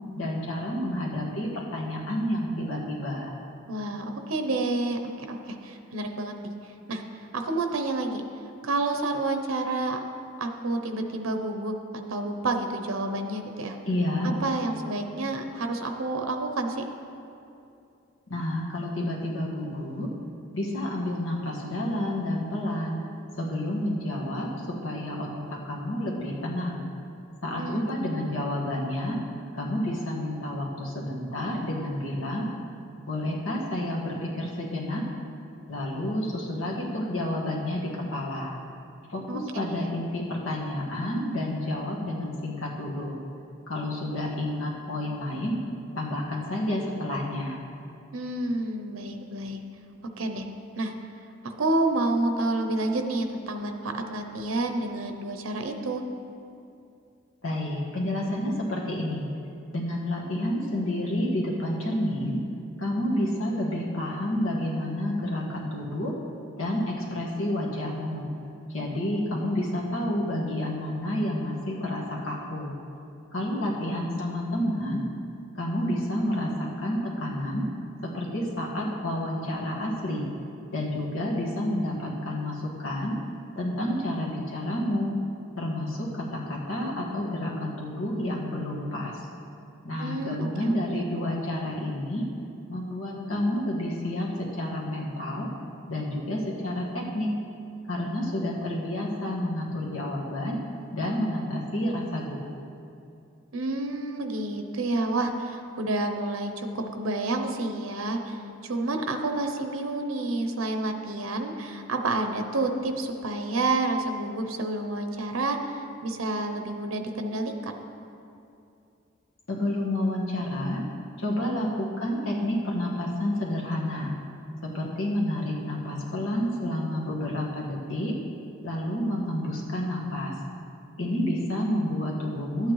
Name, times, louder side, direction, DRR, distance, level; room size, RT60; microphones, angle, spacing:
voice 1, 0.2-3.3 13.8-14.3 18.3-20.1 20.5-23.0 23.4-26.8 27.4-29.2 29.5-32.5 33.0-35.0 35.7-38.5 39.1-43.2 43.7-45.6 45.9-47.6 57.4-59.3 59.7-62.4 62.8-66.1 66.5-68.3 68.7-72.7 73.3-75.0 75.5-77.7 78.0-80.3 80.7-83.2 83.5-85.1 85.5-89.3 89.8-92.2 92.7-95.5 95.9-97.3 97.9-100.6 100.9-102.7 119.5-120.8 121.2-124.1 124.6-128.1 128.6-130.3 131.0-132.7, left 1 dB, 85° left, -3 dB, 1.6 m, -29 dB
voice 2, 3.7-6.4 6.6-7.0 7.3-8.2 8.6-10.0 10.4-13.8 14.2-16.8 27.6-27.9 39.3-39.9 48.1-49.6 50.2-50.5 50.8-50.9 51.4-56.0 90.0-91.0 103.5-117.7, right 2 dB, 90° right, 5 dB, 0.7 m, -29 dB
12.5 x 8.7 x 3.1 m, 2.6 s
head